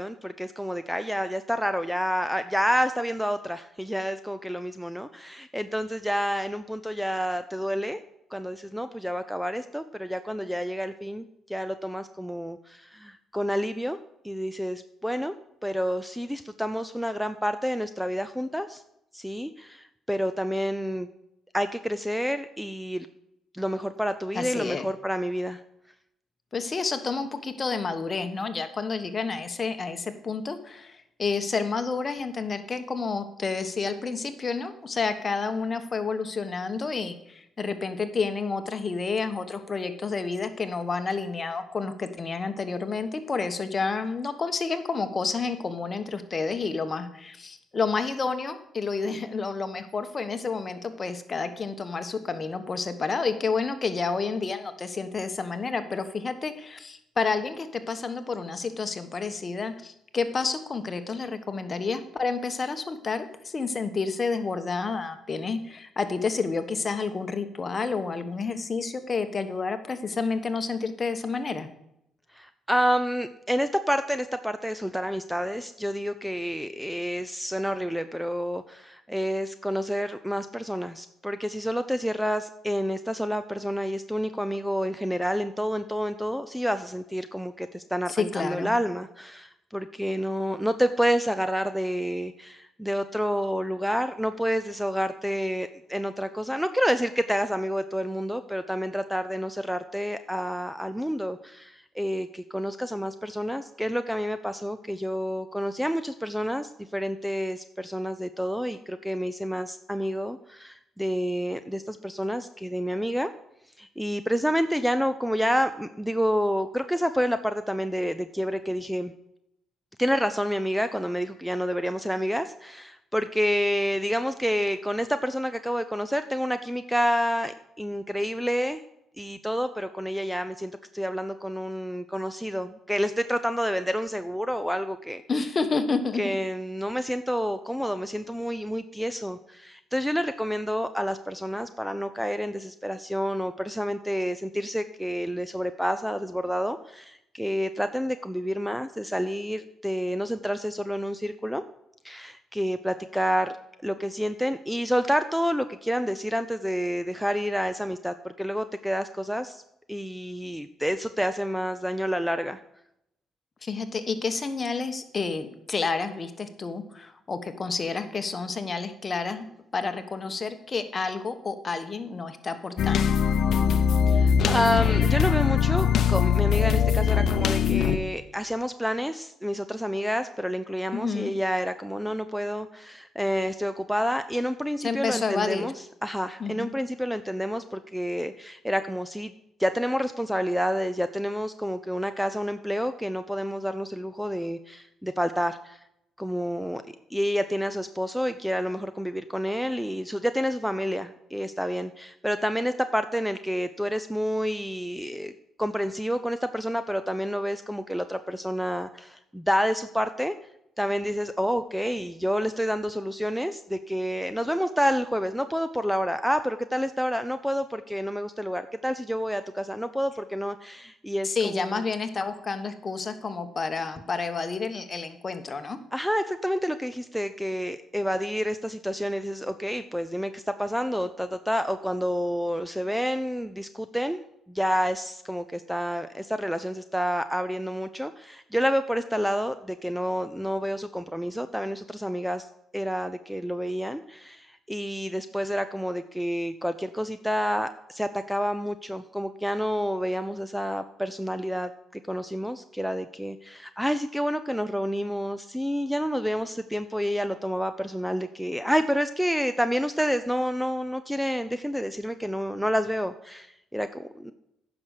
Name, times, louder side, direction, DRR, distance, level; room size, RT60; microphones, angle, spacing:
voice 1, 0.0-8.0 8.3-14.0 14.2-15.3 15.6-18.8 19.1-21.1 21.5-23.1 23.5-25.6 72.3-113.3 113.8-119.1 120.0-128.8 129.2-135.2 136.2-151.6 152.0-153.5 153.8-159.6 159.9-162.6 174.1-185.7 186.0-189.3 189.6-195.8 196.2-205.3 205.6-210.3 210.8-221.8 225.9-234.2 234.5-242.5 242.7-251.7 252.1-264.3, equal, ahead, 11 dB, 0.5 m, -29 dB
voice 2, 24.3-24.9 26.5-71.7 88.1-88.7 135.3-136.2 163.6-169.4 169.7-173.1 180.9-181.3 184.8-185.7 186.4-186.7 221.2-225.8, left 4 dB, 35° left, 8 dB, 1.1 m, -30 dB
Psychic-Cm, 172.8-178.0, left 7 dB, 65° left, 0.7 m, -22 dB
9.7 x 6.2 x 6.5 m, 0.80 s
cardioid pair, 90°, 0 cm